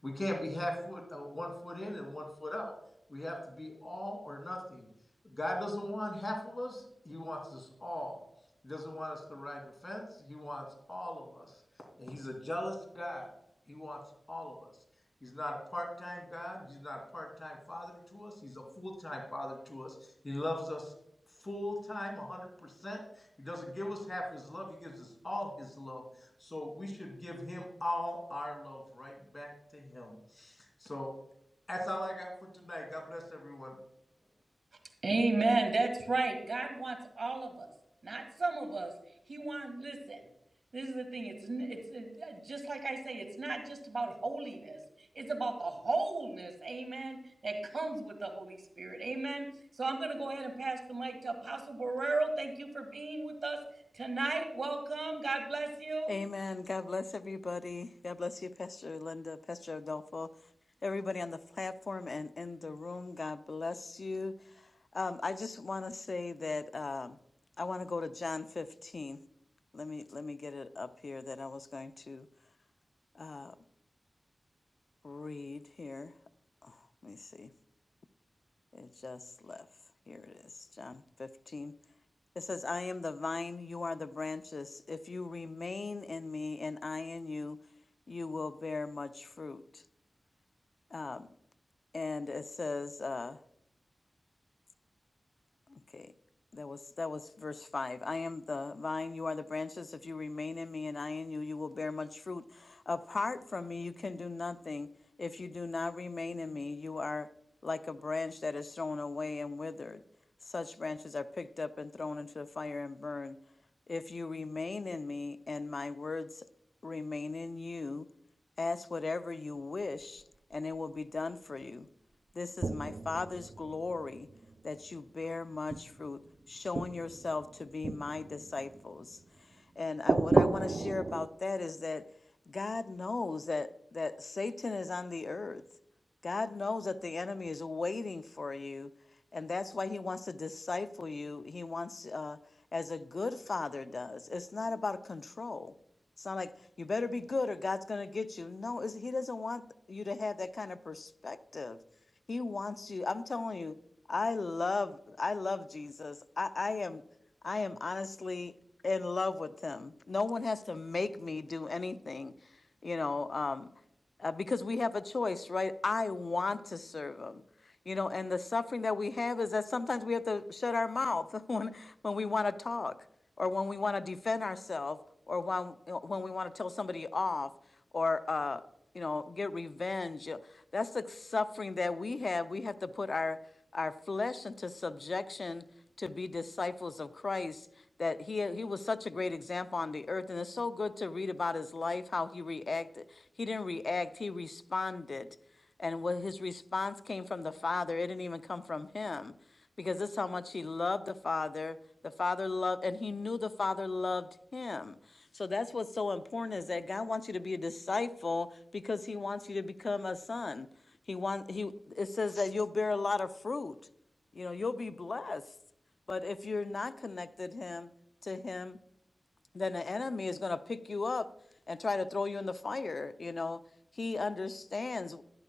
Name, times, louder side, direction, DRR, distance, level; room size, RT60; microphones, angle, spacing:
voice 1, 0.0-2.7 3.1-4.9 5.2-8.2 8.6-11.6 12.0-13.3 13.7-14.0 14.3-14.5 15.2-20.0 20.2-20.9 21.4-31.1 31.7-33.8, left 1 dB, 35° left, 0 dB, 2.6 m, -40 dB
voice 2, 35.0-37.7 38.0-38.9 39.3-40.2 40.7-44.8 45.1-49.5 49.7-53.6 53.9-56.1, right 3 dB, 70° right, 6 dB, 1.7 m, -35 dB
voice 3, 56.1-60.3 60.8-64.4 64.9-67.2 67.6-69.2 69.7-72.3 73.2-73.5 75.0-76.1 76.7-76.8 77.0-77.5 78.7-79.7 80.1-80.4 80.8-81.8 82.4-87.6 88.1-89.8 90.9-91.3 91.9-93.4 95.7-96.1 96.5-104.9 105.2-107.3 107.6-110.0 110.5-113.4 113.9-116.5 116.8-118.1 118.6-120.2 120.5-121.9 122.3-124.3 124.6-129.2 129.8-132.0 132.5-135.6 136.2-138.9 139.3-142.4 142.7-145.7 146.2-146.5 146.8-151.8 152.3-153.8 154.1-157.0 157.4-158.5 158.8-162.3 162.8-163.7 164.2-167.4 167.9-173.0 173.4-175.0 175.3-177.5 177.9-178.6 178.9-183.4 183.7-185.7 186.0-187.7 188.0-195.3 195.8-199.3 199.8-201.8 202.0-210.7 211.1-213.8 214.3-215.4 216.1-217.9 218.2-218.8 219.5-221.3 221.7-223.6 224.0-225.2, left 3 dB, 65° left, 12 dB, 0.4 m, -36 dB
sound 1, 120.2-120.3 122.6-124.8 125.7-126.3 126.8-129.3 130.1-131.3, right 3 dB, 55° right, 0.4 m, -33 dB
11.5 x 11.0 x 2.2 m, 0.77 s
cardioid pair, 50°, 0 cm